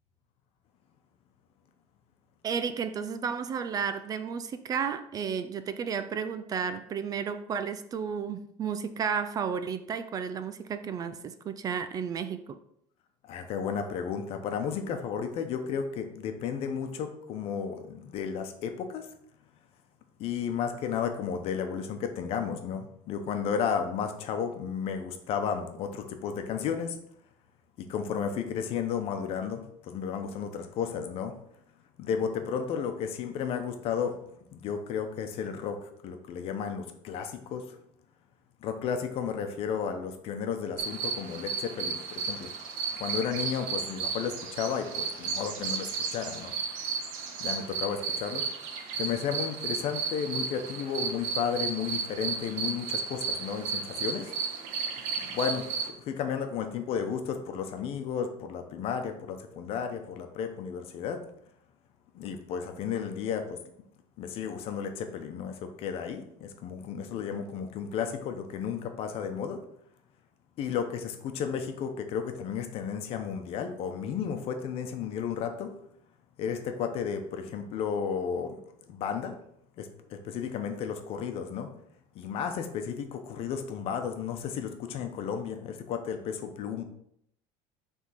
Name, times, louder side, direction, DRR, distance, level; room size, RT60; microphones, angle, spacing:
voice 1, 2.4-12.4, right 6 dB, 30° right, 10 dB, 0.4 m, -32 dB
voice 2, 13.2-19.1 20.2-27.0 27.9-31.3 32.0-34.2 34.5-35.8 36.0-37.7 38.6-42.5 43.0-46.5 47.4-48.4 49.0-54.3 55.2-61.2 62.1-63.6 64.2-69.6 70.6-75.7 76.4-78.6 78.9-79.3 79.8-81.7 82.1-86.8, left 7 dB, 50° left, 6 dB, 0.9 m, -33 dB
sound 1, 40.8-55.9, right 5 dB, 70° right, 1.2 m, -34 dB
6.1 x 3.6 x 5.7 m, 0.73 s
cardioid pair, 150°, 12 cm